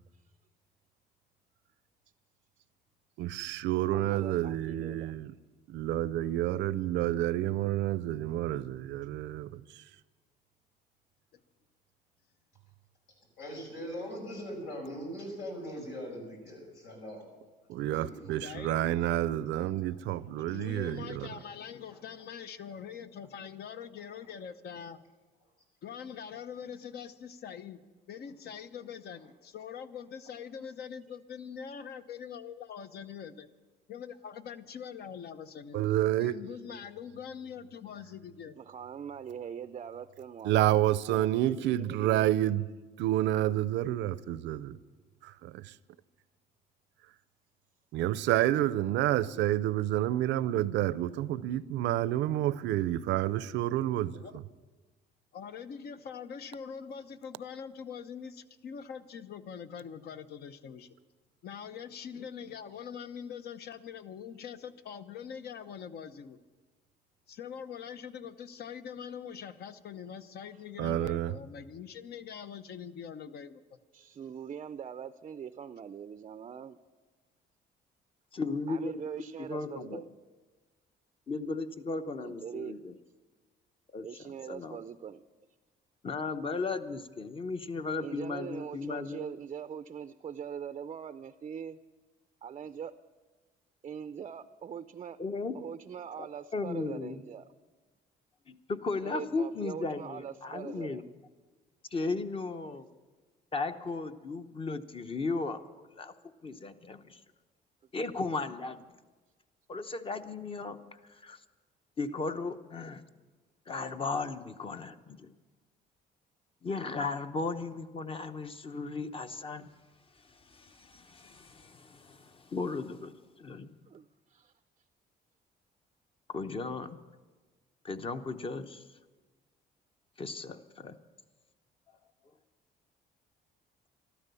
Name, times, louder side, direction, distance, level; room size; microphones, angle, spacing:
voice 1, 3.2-5.3 5.7-9.8 17.7-21.3 35.7-36.3 40.4-42.6 43.0-44.8 45.2-45.7 47.9-54.1 70.8-71.3, right 13 dB, 85° right, 0.6 m, -29 dB
voice 2, 3.9-5.1 38.6-42.3 73.9-76.8 78.7-80.1 82.2-82.7 84.0-85.2 88.0-91.8 92.4-92.9 93.8-95.2 95.5-97.5 99.0-101.0 123.9-124.5, right 8 dB, 35° right, 0.4 m, -42 dB
voice 3, 13.4-17.3 17.9-18.0 18.3-18.4 20.0-21.4 21.9-22.0 22.7-22.8, equal, 80° left, 5.6 m, -42 dB
voice 4, 18.4-19.0 20.5-25.0 25.8-27.8 28.1-33.5 33.9-35.8 36.2-38.6 54.1-54.3 55.3-61.0 61.4-66.4 67.3-73.6, left 7 dB, 60° left, 0.8 m, -43 dB
voice 5, 78.3-78.9 79.5-80.0 81.3-82.9 83.9-84.8 86.0-89.2 95.2-95.5 96.2-97.2 98.5-101.0 101.9-102.9 103.5-106.1 106.4-107.2 107.9-108.9 109.7-111.4 112.0-113.0 113.7-115.3 116.6-119.7 120.2-123.1 123.4-123.7 126.3-127.0 127.8-128.8 130.2-131.0, left 3 dB, 30° left, 0.9 m, -36 dB
13.5 x 12.5 x 6.9 m
cardioid pair, 110°, 18 cm